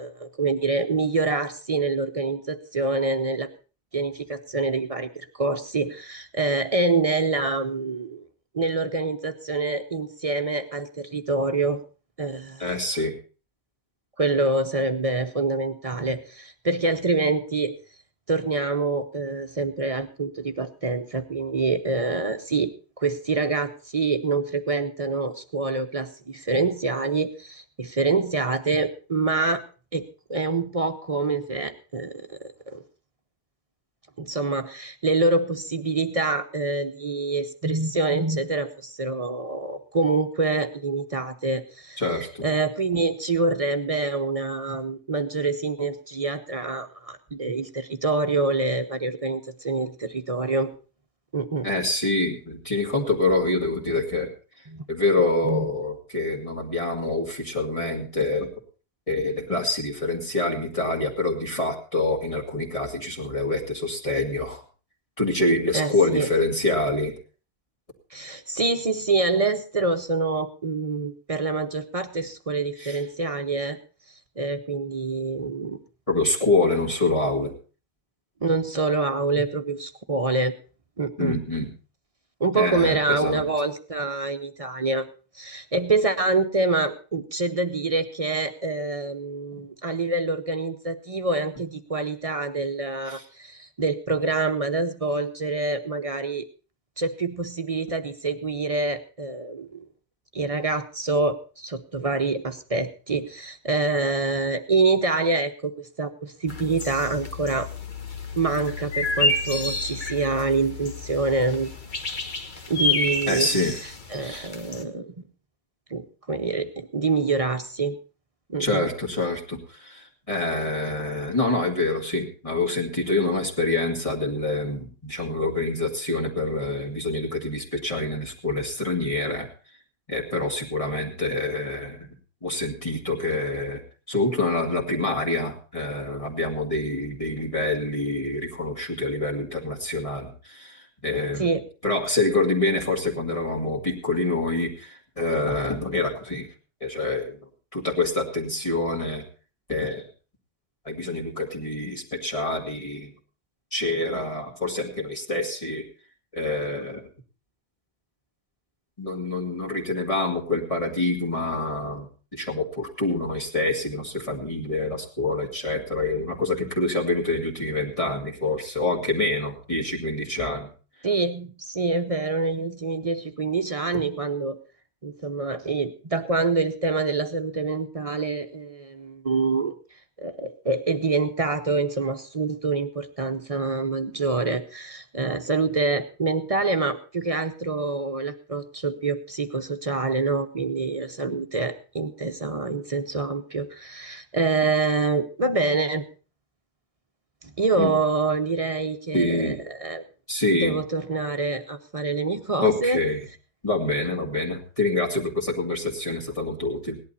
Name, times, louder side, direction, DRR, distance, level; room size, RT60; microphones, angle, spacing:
voice 1, 0.0-3.5 3.9-8.2 8.5-11.8 12.2-12.6 14.2-17.7 18.3-29.6 29.9-30.0 30.3-32.8 34.2-42.0 42.4-50.7 51.3-51.7 54.7-54.9 55.4-55.7 65.7-66.3 68.1-73.8 74.4-75.8 78.4-80.5 81.0-81.4 82.4-85.1 85.3-96.5 97.0-99.9 100.3-105.7 106.0-107.7 108.4-111.7 112.7-113.5 114.1-115.1 115.9-118.0 118.5-118.9 141.4-141.6 171.0-174.6 175.0-179.7 180.2-196.1 197.6-200.0 200.6-203.0, right 3 dB, 35° right, 7 dB, 0.8 m, -26 dB
voice 2, 12.6-13.1 42.0-42.4 44.7-44.8 51.6-54.3 54.9-58.5 59.1-64.6 65.2-67.1 72.8-73.0 76.1-77.5 81.2-81.7 82.6-83.5 93.1-93.2 113.3-113.8 114.2-114.5 118.6-129.5 130.1-132.1 132.4-141.5 141.8-146.5 146.8-147.4 147.7-149.2 149.7-150.1 150.8-153.1 153.7-155.9 156.3-157.0 159.0-170.7 173.9-174.0 191.3-191.4 197.8-197.9 199.1-199.6 200.3-200.8 202.6-203.2 203.6-207.0, left 2 dB, 30° left, -1 dB, 2.3 m, -26 dB
sound 1, 106.5-114.8, left 3 dB, 45° left, 1.5 m, -29 dB
18.0 x 11.0 x 4.2 m, 0.36 s
omnidirectional pair, 1.1 m